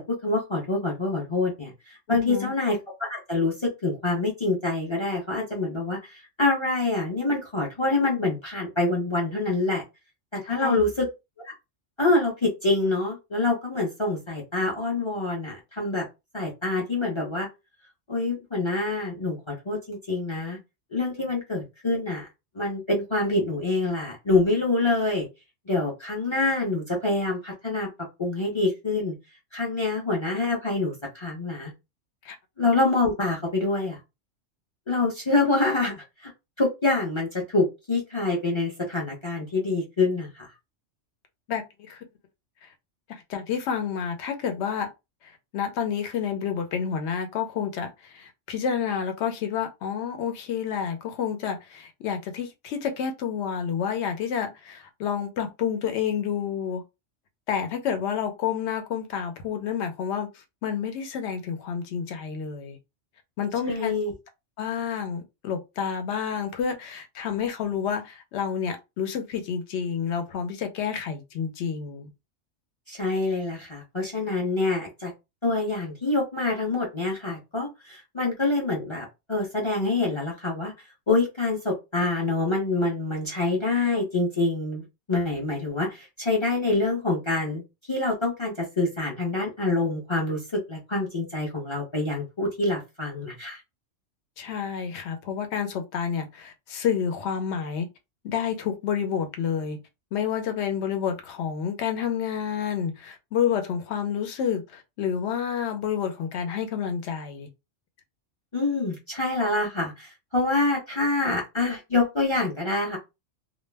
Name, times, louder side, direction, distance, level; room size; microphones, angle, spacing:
voice 1, 0.0-2.8 3.1-9.8 10.3-11.1 11.4-11.5 12.0-16.0 16.3-17.5 18.1-20.6 20.9-22.3 22.5-25.3 25.7-27.9 28.2-29.1 29.5-31.7 32.6-34.0 34.9-36.3 36.6-40.5 63.6-64.1 72.9-75.1 75.4-80.7 81.1-87.6 87.9-93.6 108.5-113.0, left 2 dB, 30° left, 0.6 m, -26 dB
voice 2, 2.1-2.5 10.5-10.8 32.2-32.4 41.5-42.0 43.1-44.9 45.2-56.8 57.5-60.3 60.6-62.8 63.4-63.9 64.6-72.1 94.4-97.9 98.2-99.8 100.1-107.5, left 7 dB, 70° left, 0.9 m, -29 dB
2.2 x 2.0 x 3.2 m
omnidirectional pair, 1.3 m